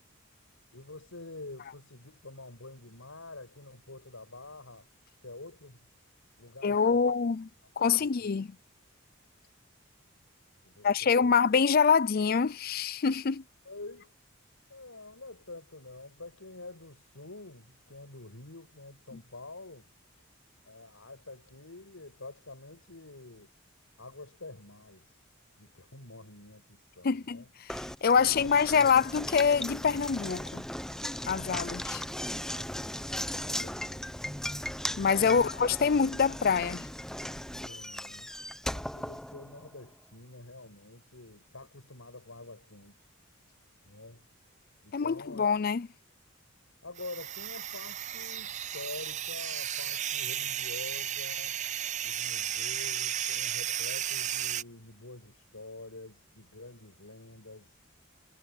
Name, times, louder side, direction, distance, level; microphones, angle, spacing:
voice 1, 0.7-4.9 5.2-5.8 6.4-7.0 7.8-8.3 10.6-11.3 13.7-14.1 14.7-19.9 20.7-23.5 24.0-25.2 25.6-27.5 28.2-28.9 32.4-34.4 35.2-35.5 37.6-43.0 43.8-44.2 44.8-45.5 46.8-51.6 52.0-57.8, left 2 dB, 90° left, 5.6 m, -47 dB
voice 2, 6.6-7.5 7.8-8.6 10.8-13.4 27.0-30.6 31.3-32.0 35.0-36.9 44.9-45.9, left 6 dB, 45° left, 0.5 m, -25 dB
Knock, 27.7-39.8, left 1 dB, 5° left, 0.8 m, -37 dB
sound 1, 47.0-54.6, right 10 dB, 35° right, 0.5 m, -34 dB
head